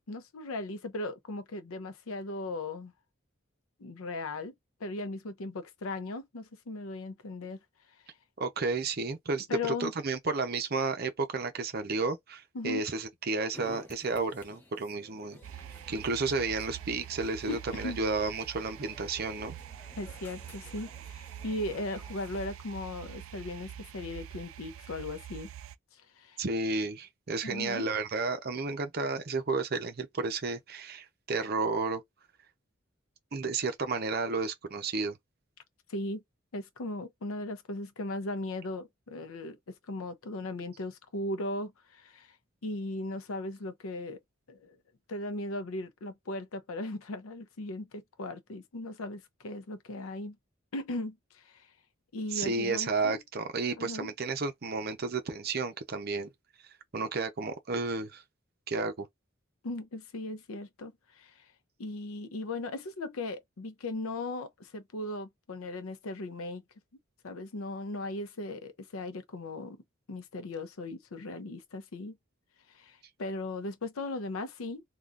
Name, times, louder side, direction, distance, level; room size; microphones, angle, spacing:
voice 1, 0.1-2.9 3.8-4.5 4.8-7.6 9.5-9.9 12.5-12.8 17.4-18.0 20.0-25.5 26.2-26.4 27.4-27.9 35.9-36.2 36.5-42.4 42.6-44.2 44.5-44.8 45.1-50.4 50.7-51.7 52.1-53.2 53.7-54.1 59.6-61.3 61.8-66.6 67.2-69.8 70.1-72.2 72.7-74.8, left 2 dB, 90° left, 0.6 m, -37 dB
voice 2, 8.4-15.4 15.9-19.6 26.4-32.0 33.3-35.2 52.3-56.3 56.9-58.2 58.7-59.1, right 3 dB, 50° right, 0.7 m, -32 dB
sound 1, 13.5-22.5, left 2 dB, 10° left, 0.6 m, -53 dB
sound 2, 15.4-25.8, right 10 dB, 75° right, 0.3 m, -45 dB
3.7 x 2.4 x 2.4 m
head